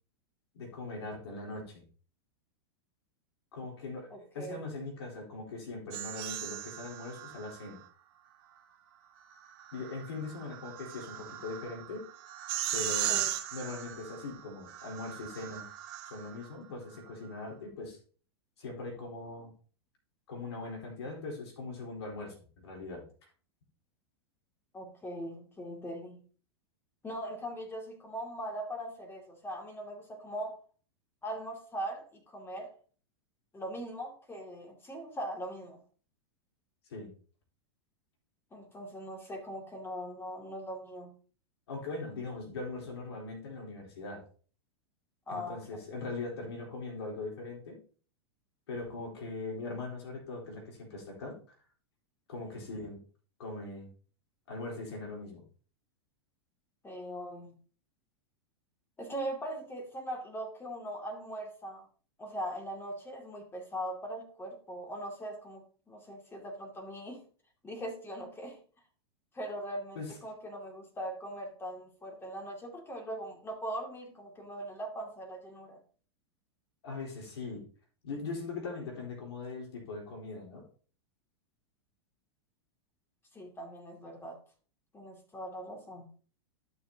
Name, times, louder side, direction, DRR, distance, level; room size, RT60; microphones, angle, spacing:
voice 1, 0.5-1.8 3.5-7.8 9.7-12.1 12.7-13.2 13.5-15.7 16.1-18.0 18.6-19.5 20.3-23.1 36.9-37.1 41.7-44.2 45.3-47.8 48.7-51.4 52.3-53.0 53.4-53.9 54.5-55.4 70.0-70.1 76.8-77.7 78.0-80.6, left 3 dB, 75° left, 0 dB, 3.9 m, -40 dB
voice 2, 4.1-4.6 13.1-13.3 24.7-26.2 27.0-30.6 31.2-32.7 33.5-35.8 38.5-41.1 45.3-45.6 52.5-52.6 56.8-57.5 59.0-61.9 62.2-67.2 67.6-68.6 69.3-75.8 83.3-84.4 84.9-86.1, right 1 dB, 15° left, 2 dB, 2.4 m, -40 dB
sound 1, 5.9-7.9 9.3-16.5, right 12 dB, 55° right, 1.3 m, -38 dB
11.5 x 6.6 x 2.8 m, 0.42 s
hypercardioid pair, 105°, 14 cm